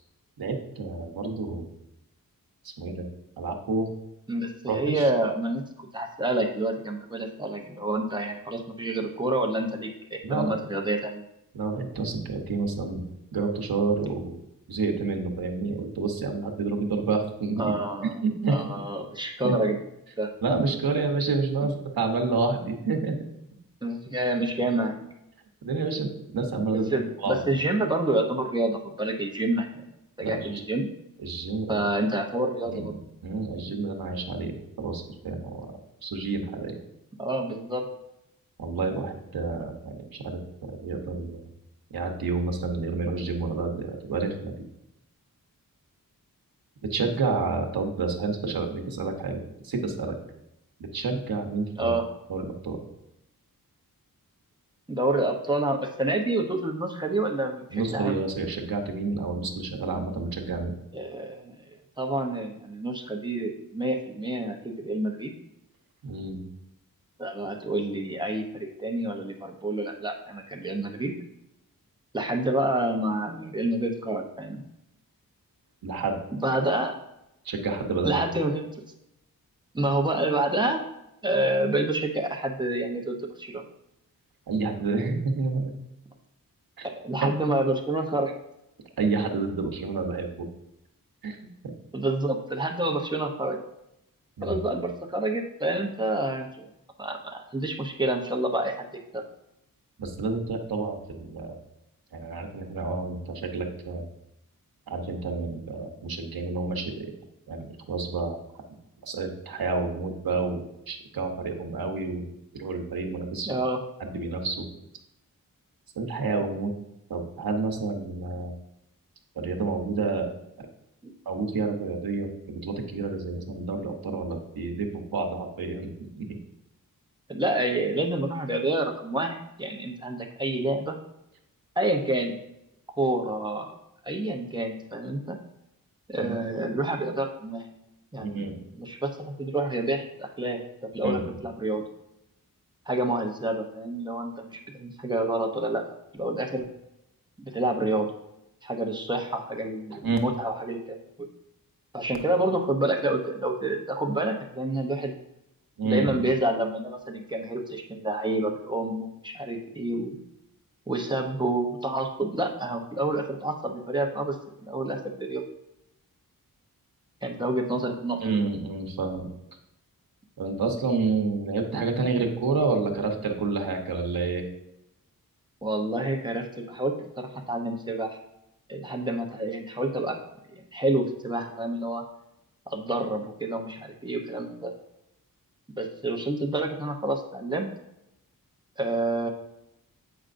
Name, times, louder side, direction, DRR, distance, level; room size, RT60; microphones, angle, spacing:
voice 1, 0.4-1.7 2.8-3.1 3.4-3.9 4.7-5.1 10.2-10.6 11.5-13.0 13.3-14.3 14.7-17.7 18.0-18.6 19.4-19.6 20.4-23.2 25.6-26.9 27.2-27.4 30.2-30.6 31.2-31.8 32.7-33.0 33.2-35.7 36.0-36.8 38.6-41.4 41.9-44.5 46.9-50.2 50.9-51.9 52.3-52.8 57.7-60.7 66.0-66.4 75.8-76.2 77.4-78.2 84.5-85.8 86.8-86.9 87.2-87.3 89.0-90.5 91.2-91.4 91.6-91.7 94.4-94.6 100.0-101.6 102.1-104.0 104.9-107.1 107.5-108.4 109.0-112.3 112.5-113.5 114.0-114.7 116.0-116.7 117.1-118.5 119.4-120.3 121.3-125.9 126.2-126.4 138.2-138.5 141.0-141.2 150.0-150.2 155.8-156.2 168.2-169.3 170.4-174.4, right 4 dB, 80° right, 2 dB, 0.9 m, -29 dB
voice 2, 4.3-11.2 17.6-18.2 18.5-19.8 20.2-20.3 23.8-25.0 26.9-29.8 30.2-30.9 31.7-33.0 37.2-37.8 51.8-52.0 54.9-58.2 60.9-61.6 62.0-65.3 67.2-71.1 72.1-74.6 76.4-77.0 78.0-78.7 79.7-80.8 81.2-83.6 86.8-88.3 91.9-93.6 94.4-96.7 97.0-98.9 99.1-99.2 113.5-113.8 121.0-121.1 127.3-131.0 131.8-132.4 132.9-133.7 134.0-135.4 136.1-137.7 138.1-140.6 140.9-141.8 142.9-145.8 146.1-146.7 147.4-148.1 148.6-151.3 151.9-155.1 155.8-160.2 160.9-164.4 164.6-165.4 167.2-168.4 175.6-178.2 178.7-180.2 180.5-182.0 182.7-184.7 185.8-187.7 188.8-189.3, right 1 dB, 10° right, 2 dB, 0.7 m, -28 dB
7.9 x 4.9 x 2.5 m, 0.84 s
wide cardioid pair, 115°, 36 cm